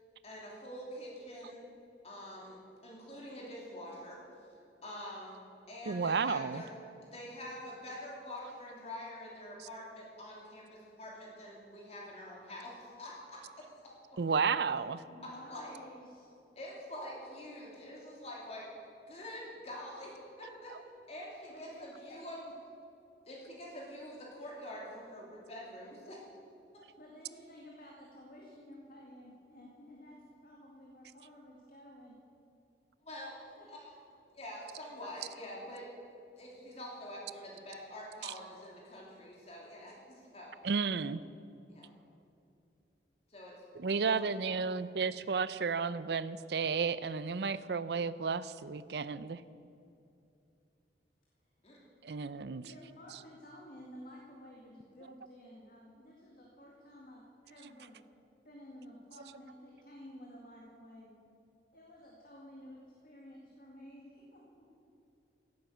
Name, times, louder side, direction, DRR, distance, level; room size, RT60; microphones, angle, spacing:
voice 1, 0.2-1.6 2.0-2.6 2.8-4.2 4.8-5.4 5.7-6.7 7.0-13.7 15.2-15.8 16.5-18.7 19.1-20.7 21.1-22.4 23.3-26.2 33.0-33.3 33.7-34.0 34.3-35.9 36.4-40.5 41.7-41.9 43.3-43.5 44.0-44.3 44.7-44.9 51.6-51.8, left 1 dB, 35° left, -3 dB, 2.8 m, -46 dB
voice 2, 5.9-6.6 14.2-15.0 38.2-38.3 40.6-41.2 43.8-49.4 52.0-52.6, right 5 dB, 65° right, 16 dB, 0.5 m, -32 dB
voice 3, 15.1-16.3 21.5-22.5 27.0-32.2 33.6-33.7 52.6-58.0 58.4-61.1 61.7-64.9, equal, 55° left, -3 dB, 2.1 m, -53 dB
16.5 x 9.3 x 6.7 m, 2.6 s
head